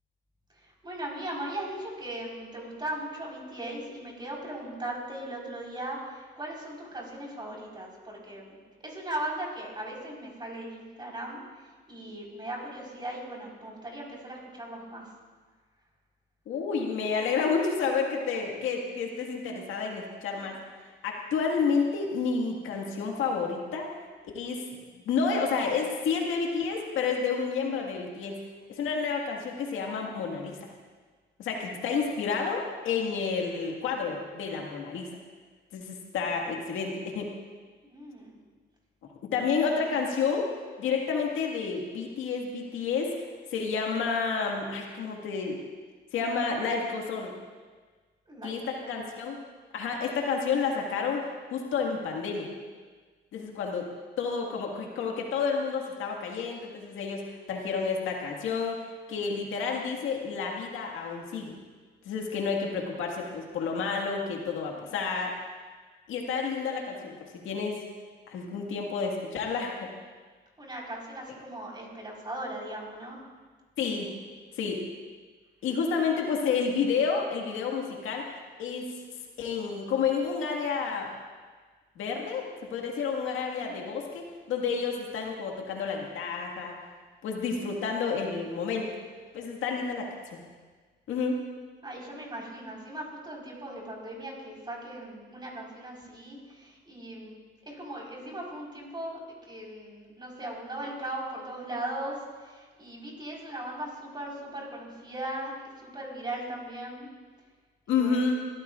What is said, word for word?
Bueno, amiga, me habías dicho que mm, te gustaba mucho B T S y me quedó preguntarte el otro día cuáles son tus canciones favoritas, porque mm, es una banda que a veces me sale en Instagram y me da curiosidad y bueno, me gustaría empezar a escucharlos más. Uy, me alegra mucho saber que, te, que, que estés interesada en escuchar más. Actualmente mi canción favorita es, no es, o sea, es sí es de B T S, pero es de un miembro de B T S. Es una nueva canción que se llama Mona Lisa. O sea, que está inspirado en el cuadro de la Mona Lisa. Entonces está excelente. Mm, También otra canción directamente de B T S, B T S, se llama, ay, ¿cómo te? Se llama Life Goes On. Y Life esta Goes On. canción, ajá, esta canción la sacaron justo en pandemia. Entonces cuando todo, como, que- como que todo el mundo se estaba cayendo, entonces ellos trajeron esta canción que literal dice la vida aún sigue. Entonces que no hay que preocuparse pues, por lo malo, que todo va a pasar. Y está linda la canción, por si tienes algún tiempo de escucharla. Una canción así como esperanzadora, digamos, ¿no? Sí, sí. Y justamente pues el video, el video musical es en, como en un área verde, se podría decir, un área de bosque, donde ellos están como tocando la guitarra, pues disfrutando el momento. Pues está linda la canción. Ujú. Ahí ya me imagino, encima justo en tiempos de pandemia que saquen una canción así y es como, encima fue un tiempo que, no sé, abundaba el caos por todos lados y B T S es una banda súper, súper conocida, súper viral también y bueno, Ujú.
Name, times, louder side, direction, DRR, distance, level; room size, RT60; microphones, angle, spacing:
voice 1, 0.5-15.1 20.4-20.5 28.8-29.0 37.8-38.4 39.6-39.7 40.2-40.3 48.3-49.0 64.7-64.9 70.6-73.2 83.6-83.7 91.8-99.2 99.5-105.5 105.8-107.1 107.9-108.4, right 1 dB, 20° right, -2 dB, 4.5 m, -38 dB
voice 2, 16.5-20.6 21.0-23.9 24.3-24.8 25.1-28.4 28.7-30.6 31.4-35.1 35.7-37.3 39.2-45.6 46.1-47.4 48.4-49.4 49.7-52.5 53.3-53.9 54.2-61.6 62.1-65.3 66.1-67.8 68.3-69.9 73.8-74.1 74.5-74.8 75.6-78.3 78.6-78.9 79.4-81.1 82.0-86.8 87.2-88.9 89.3-90.4 91.1-91.4 107.9-108.4, left 5 dB, 85° left, 0 dB, 1.8 m, -30 dB
21.5 x 14.0 x 2.5 m, 1.5 s
cardioid pair, 90°, 20 cm